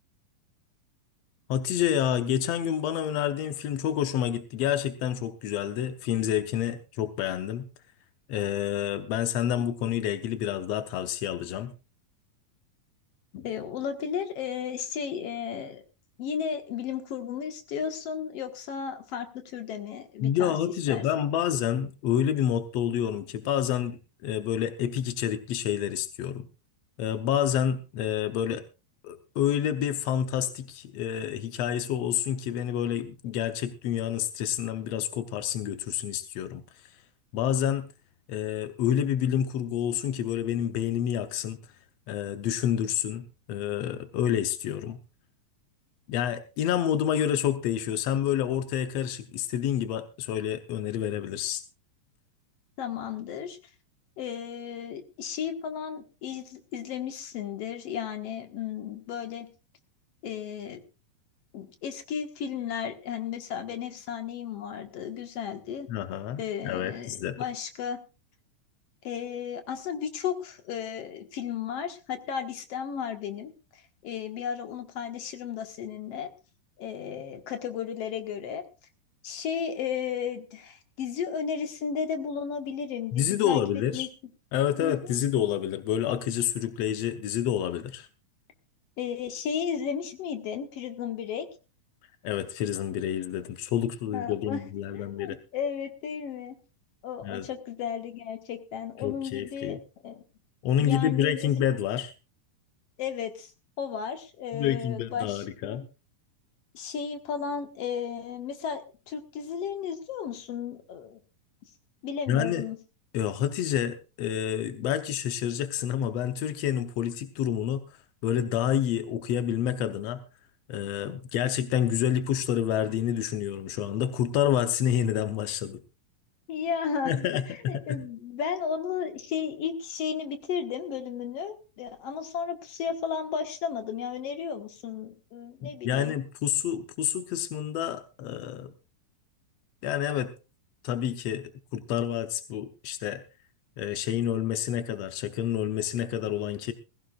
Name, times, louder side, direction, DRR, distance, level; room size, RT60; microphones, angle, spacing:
voice 1, 1.5-7.7 8.3-11.7 13.3-13.5 20.2-26.5 27.0-28.6 29.0-36.9 37.3-37.9 38.3-41.6 42.1-45.0 46.1-51.6 65.9-67.4 83.1-84.1 84.5-88.1 92.2-95.4 97.2-97.5 99.0-99.8 100.6-102.1 104.5-105.9 112.3-112.6 113.1-117.8 118.2-120.2 120.7-125.8 127.0-128.0 135.6-138.7 139.8-140.3 140.8-143.2 143.8-146.7, left 10 dB, 75° left, 9 dB, 1.5 m, -28 dB
voice 2, 13.4-15.8 16.2-20.6 20.9-21.0 52.8-53.6 54.2-59.5 60.2-60.8 61.5-65.9 66.4-68.0 69.0-73.5 74.0-76.3 76.8-78.6 79.2-84.1 84.8-85.0 89.0-91.5 94.1-94.6 94.9-96.6 97.0-99.8 100.0-100.2 100.8-101.4 103.0-103.5 103.8-105.8 106.7-111.2 112.0-112.8 126.5-127.1 127.6-136.1, left 7 dB, 55° left, 6 dB, 2.2 m, -34 dB
20.0 x 16.0 x 2.4 m, 0.31 s
omnidirectional pair, 3.9 m